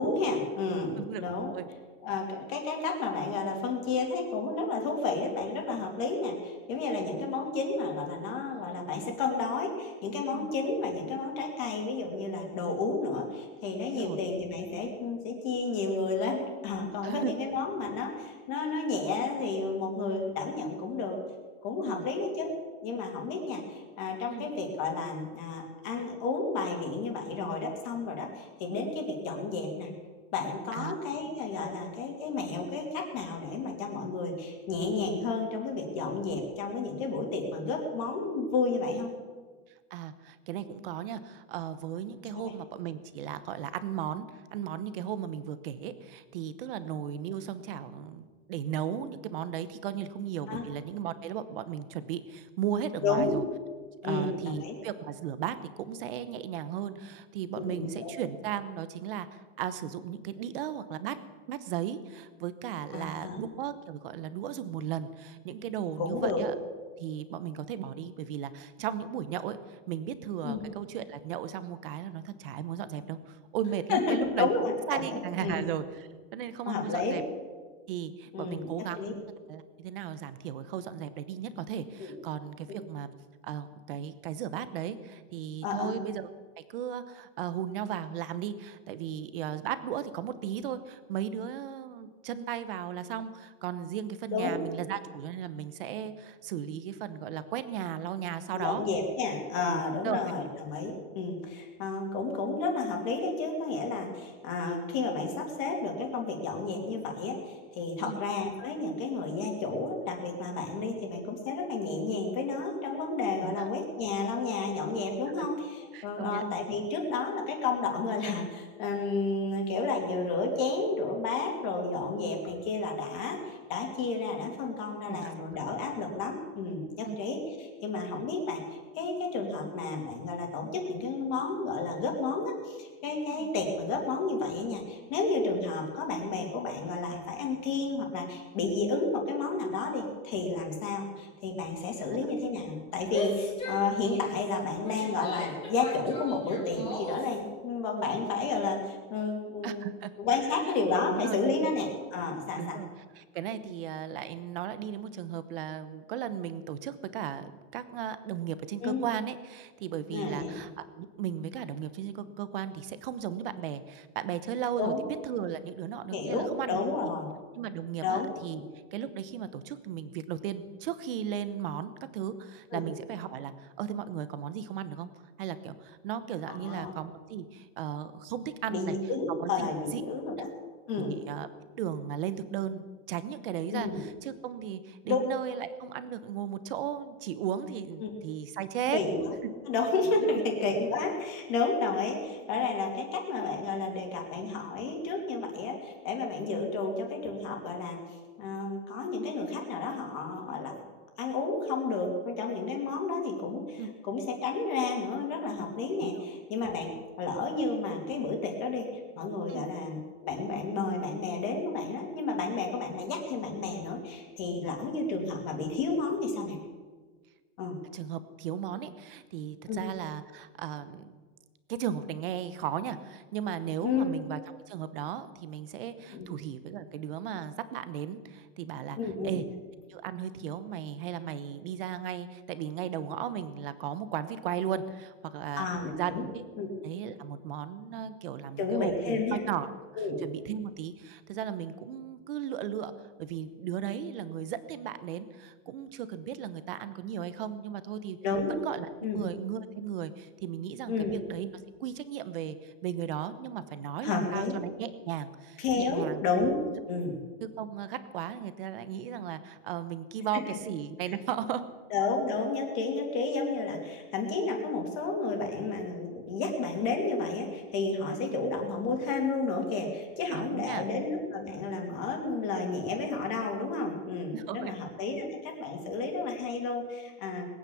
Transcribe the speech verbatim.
Ngủ ha, ừm, đúng. Ờ, c cái cái cách mà bạn, gọi là, phân chia thấy cũng rất là thú vị á bạn, rất là hợp lý nè. Giống như là những cái món chính mà, gọi là, nó, gọi là, bạn sẽ cân đối những cái món chính và những cái món trái cây, ví dụ như là đồ uống nữa, thì nếu Đúng nhiều rồi. tiền thì bạn sẽ, ưm, sẽ chia nhiều người lên. Ờ, còn với những cái món mà nó nó nó nhẹ á thì một người đảm nhận cũng được, cũng hợp lý đó chứ. Nhưng mà hổng biết nha, à, trong cái Ừm. việc, gọi là, à, ăn uống bày biện như vậy rồi đó, xong rồi đó, thì đến cái việc dọn dẹp nè, bạn có À. cái, gọi là, cái cái mẹo, cái cách nào để mà cho mọi người nhẹ nhàng hơn trong cái việc dọn dẹp trong cái những cái buổi tiệc mà góp món vui như vậy hông? À, cái này cũng có nha. Ờ, với những cái hôm mà bọn mình chỉ là, gọi là, ăn món, ăn món những cái hôm mà mình vừa kể ấy, thì tức là nồi niêu xoong chảo để nấu những cái món đấy thì coi như là không nhiều, bởi vì là À. những cái món đấy là bọn bọn mình chuẩn bị mua hết ở ngoài rồi. Đúng, Ờ, ừm, đồng thì cái ý. việc mà rửa bát thì cũng sẽ nhẹ nhàng hơn, thì bọn mình Ừm, sẽ chuyển đúng. sang đó chính là, à, sử dụng những cái đĩa hoặc là bát bát giấy với cả À là há. đũa, kiểu, gọi là, đũa dùng một lần. Những cái đồ như Cũng vậy á, được. thì bọn mình có thể bỏ đi, bởi vì là trong những buổi nhậu ấy, mình biết thừa cái câu Ừm. chuyện là nhậu xong một cái là nói thật chả ai muốn dọn dẹp đâu. Ôi, mệt lắm, cái lúc đấy Đúng nó rồi, cũng xa đi đồng ngà ngà ừm. rồi, cho nên không ai Hợp muốn dọn lý. dẹp. Thì bọn mình Ừm, cố nhất gắng trí. là như thế nào giảm thiểu cái khâu dọn dẹp đấy đi nhất có thể. Ừm, Còn cái việc ừm. mà, ờ, cái cái rửa bát đấy thì Ờ, thôi bây giờ ờ. mày cứ, ờ, hùn nhau vào làm đi, tại vì, ờ, bát đũa thì có một tí thôi, mấy đứa chân tay vào là xong. Còn riêng cái phần nhà mình Đúng. là gia chủ cho nên là mình sẽ xử lý cái phần, gọi là, quét nhà, lau nhà sau Dọn đó. dẹp ha, ờ, đúng Rồi. rồi, đồng ý. Ừm, ờ, cũng cũng rất là hợp lý đó chứ, có nghĩa là, à, khi mà bạn sắp xếp được cái công việc dọn dẹp như vậy á, thì thật Ừm. ra với những cái người gia chủ á, đặc biệt là bạn đi, thì bạn cũng sẽ rất là nhẹ nhàng với nó trong vấn đề, Đúng gọi là, rồi. quét nhà, lau nhà, dọn dẹp, đúng hông? Ờ, Công ờ, nhận. tại vì trước đó là cái công đoạn, gọi là, ừm, kiểu là, vừa rửa chén, rửa bát rồi dọn dẹp này kia là đã đã chia ra, đã phân công ra làm rồi, đỡ áp lực lắm. Ừm, nhất Ừm. trí. Nhưng mà hổng biết bạn, cái cái trường hợp mà bạn, gọi là, tổ chức những cái món, gọi là, góp món á, cái cái Ừm. tiệc mà góp món như vậy á nha, nếu như trường hợp có bạn bè của bạn, gọi là, phải ăn kiêng hoặc là bị dị ứng một cái món nào đó đi, thì làm sao? Thì bạn sẽ xử lý như thế nào? Tại vì, ờ, mister hiện tại là Beast, bạn would đang, you gọi là, mind if gia I chủ của một drove bữa your tiệc thì rõ ràng, golf? ừm, b bạn phải, gọi là, ừm, quan sát cái điều đó, Đúng phải rồi, xử lý nó nè. Ờ, sao, đúng sao? rồi. Cái này thì, à, lại nó lại đi đến một trường hợp là có lần mình tổ chức với cả các, a, đồng nghiệp ở trên cơ Ừm. quan ấy, thì bởi vì là, À. à, mình với cả đồng nghiệp trên trên cơ cơ quan thì sẽ không giống như bạn bè. Bạn bè chơi lâu rồi thì biết Đúng. thừa là những đứa nọ đứa kia là không Hiểu, ăn được đúng gì, rồi. nhưng mà đồng nghiệp á, Đúng. thì cái lúc đấy khi mà tổ chức thì mình việc đầu tiên trước khi lên món các thứ là mình sẽ Ừm. phải hỏi là "Ơ, thế mọi người có món gì không ăn được không?" Hay là, kiểu, nó, kiểu, dạng như là có Ờ. món gì, ờ, không thích Bị ăn này, dị có ứng, món gì ờ, bị dị dị ứng ứng rồi đó. này, thì, Ừm. ờ, biết đường mà lên thực đơn, tránh những cái đấy ra, Ừm. chứ không thì đến Đúng. nơi lại không ăn được, ngồi một chỗ chỉ uống thì Ừm. thì say chết. Kỳ quá, đúng, kỳ kỳ quá. Đúng, đồng ý. Rõ ràng là cái cách mà bạn, gọi là, đề cập, bạn hỏi trước như vậy á, để mà bạn dự trù cho cái trường hợp, gọi là, ờ, có những cái người khách nào đó họ, gọi là, ăn uống không được ở trong những cái món đó thì cũng Ừm. cũng sẽ tránh ra nữa, rất là hợp lý Đúng nè. rồi. Nhưng mà bạn, lỡ như mà cái bữa tiệc đó đi, mọi người, Ừm. gọi là, bạn bạn mời bạn bè đến với bạn đó, nhưng mà bạn bè của bạn lại dắt thêm bạn bè nữa, thì lỡ như trường hợp mà bị thiếu món thì sao nè? Ờ. À, trường hợp thiếu món ấy, thì thật ra Ừm. là, ờ, cái trường hợp này nghe khó nha, nhưng mà nếu mà mình vào Ừm. trong cái trường hợp đó thì mình sẽ thủ Ừm. thỉ với cả cái đứa mà dắt bạn đến, thì bảo là Ừm, "Ê, ừm. hình như ăn hơi thiếu, mày hay là mày đi ra ngay" tại vì ngay đầu ngõ mình là có một quán vịt quay luôn, hoặc là À, ra đúng, đấy ừm. đấy là một món, ơ, kiểu, làm một cái Chuẩn bị hộp thêm mì ha. nho nhỏ, Ừm. chuẩn bị thêm một tí. Thực ra là mình cũng cứ lựa lựa, bởi vì đứa đấy là người dẫn thêm bạn đến, cũng chưa cần biết là người ta ăn có nhiều hay không, nhưng mà thôi thì vẫn, Đúng, gọi là, thêm ừm. người người thêm người, thì mình nghĩ rằng cái việc Ừm. đấy nó sẽ quy trách nhiệm về về người đó, nhưng mà phải nói làm Hợp sao cho lý. nó nhẹ nhàng, nhẹ Khéo, nhàng đúng, ừm. chứ không, ơ, gắt quá thì người ta lại nghĩ rằng là, ờ, mình ki bo kẹt xỉ này nọ. Đúng, đúng, nhất trí, nhất trí. Giống như là thậm chí là có một số người bạn mà dắt bạn đến như vậy á, thì họ sẽ chủ động họ mua thêm luôn nữa kìa, chứ hổng Đúng đợi nha. đến lúc mà bạn, gọi là, mở lời nhẹ với họ đâu, đúng hông? Ừm, rất là Rồi. hợp lý đó, cái cách bạn xử lý rất là hay luôn. À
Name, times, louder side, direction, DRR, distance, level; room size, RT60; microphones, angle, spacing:
voice 1, 0.0-1.5 2.0-21.2 21.6-22.5 22.8-29.9 30.3-39.1 42.3-42.4 50.5-50.6 53.0-53.3 54.0-54.7 57.6-58.1 62.9-63.4 66.0-66.4 70.4-70.6 73.9-75.6 76.7-77.2 78.3-78.7 79.0-79.1 82.0-82.1 82.7-82.8 85.6-86.0 94.3-94.6 98.5-128.6 128.9-149.9 150.2-152.8 158.8-159.0 160.1-160.6 164.8-165.1 166.1-167.3 168.0-168.6 172.7-172.8 176.5-176.9 178.7-180.5 180.9-181.1 183.7-184.0 185.1-185.2 188.0-188.1 188.9-189.2 189.7-198.0 198.4-200.7 201.2-206.9 207.2-216.6 217.6-217.8 219.7-219.8 223.8-224.1 226.1-226.3 229.0-229.4 235.6-236.2 236.6-236.7 238.6-239.4 240.0-240.2 248.2-248.5 249.0-249.2 250.9-251.1 254.0-254.6 255.6-256.6 256.9-257.2 261.9-277.5, left 4 dB, 35° left, 2 dB, 2.8 m, -31 dB
voice 2, 39.9-53.4 54.0-61.2 61.5-66.5 67.0-74.5 74.9-77.2 77.9-79.0 79.5-83.1 83.4-86.3 86.7-98.8 99.7-100.2 108.0-108.2 113.4-113.7 115.4-115.5 115.9-116.4 125.0-125.3 125.8-125.9 127.0-127.2 133.3-133.5 142.1-142.3 146.8-147.0 149.6-150.1 151.1-151.7 152.6-152.9 153.1-166.8 167.5-168.6 168.9-175.1 175.4-179.0 179.3-180.0 181.0-181.5 181.8-189.0 190.2-190.3 203.8-203.9 206.0-206.3 209.5-209.7 217.9-221.1 221.7-224.4 224.7-229.4 229.9-235.7 236.0-236.4 236.8-248.2 248.5-251.5 251.8-256.2 256.7-256.8 257.4-261.6 268.3-268.4 270.3-270.8 274.3-274.7, right 10 dB, 45° right, 13 dB, 1.0 m, -36 dB
Female speech woman speaking / Yell, 143.0-147.4, left 3 dB, 15° left, 2.9 m, -38 dB
20.5 x 9.1 x 7.1 m, 1.4 s
supercardioid pair, 180°, 37 cm